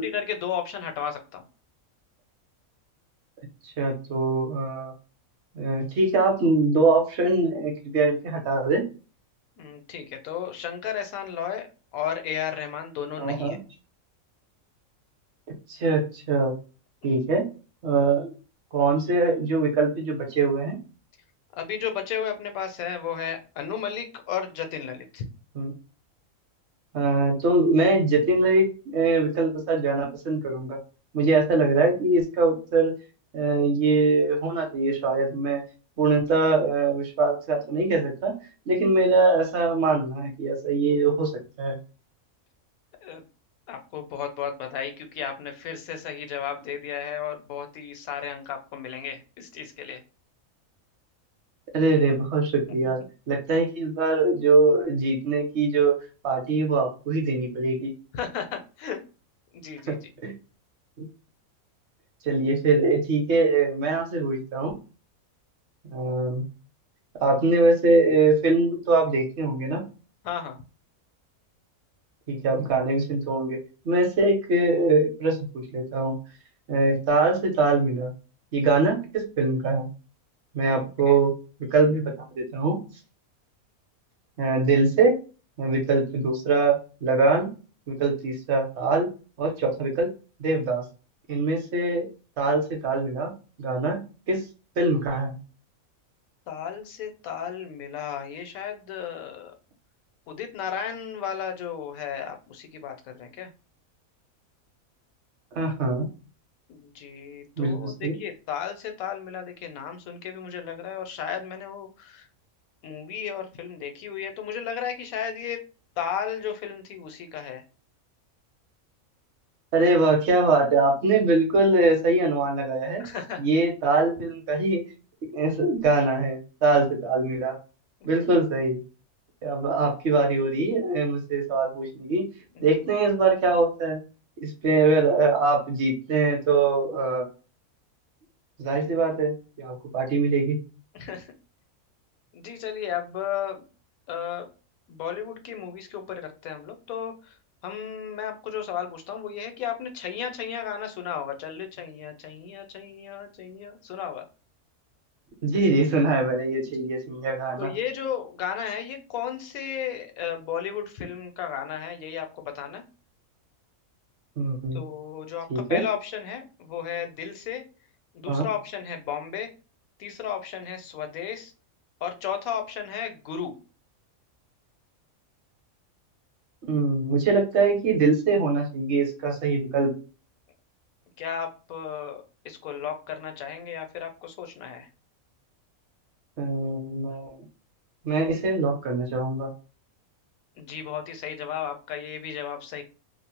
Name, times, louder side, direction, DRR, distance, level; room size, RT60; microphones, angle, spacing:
voice 1, 0.0-1.4 9.6-11.7 11.9-13.6 21.6-25.2 43.0-43.2 43.7-50.0 58.1-59.0 59.5-60.1 70.2-70.6 81.1-81.2 96.5-99.5 100.3-103.5 106.7-112.3 112.8-115.6 116.0-117.6 123.0-123.4 128.0-128.1 132.5-132.8 140.9-141.3 142.3-143.6 144.1-144.5 144.9-147.4 147.6-154.2 156.7-156.8 157.6-162.8 164.7-167.6 168.1-169.5 170.0-171.5 172.0-173.6 181.2-184.9 190.6-192.8, left 8 dB, 80° left, 7 dB, 1.0 m, -34 dB
voice 2, 3.6-4.9 5.5-8.8 13.2-13.6 15.7-16.5 17.0-17.4 17.8-18.3 18.7-20.8 25.6-25.7 26.9-28.7 28.9-30.8 31.1-32.9 33.3-35.6 36.0-38.3 38.7-41.3 41.6-41.8 51.7-53.0 53.3-56.0 56.2-57.9 59.9-60.0 60.2-60.3 61.0-61.1 62.2-64.8 65.9-66.4 67.2-69.8 72.3-73.6 73.8-76.2 76.7-78.1 78.5-79.9 80.5-81.3 81.7-82.8 84.4-85.2 85.6-87.5 87.9-89.1 89.4-90.1 90.4-90.8 91.3-92.1 92.4-93.3 93.6-94.0 94.3-94.4 94.8-95.4 105.5-106.1 107.6-108.2 119.7-123.0 123.4-124.8 125.3-127.6 128.0-128.8 129.4-132.2 132.6-134.0 134.4-137.3 138.6-140.6 155.4-157.7 164.4-164.8 165.5-165.8 168.3-168.5 176.7-179.9 186.4-187.3 188.0-189.5, right 3 dB, 55° right, 3 dB, 0.9 m, -23 dB
2.5 x 2.0 x 2.8 m, 0.33 s
omnidirectional pair, 1.5 m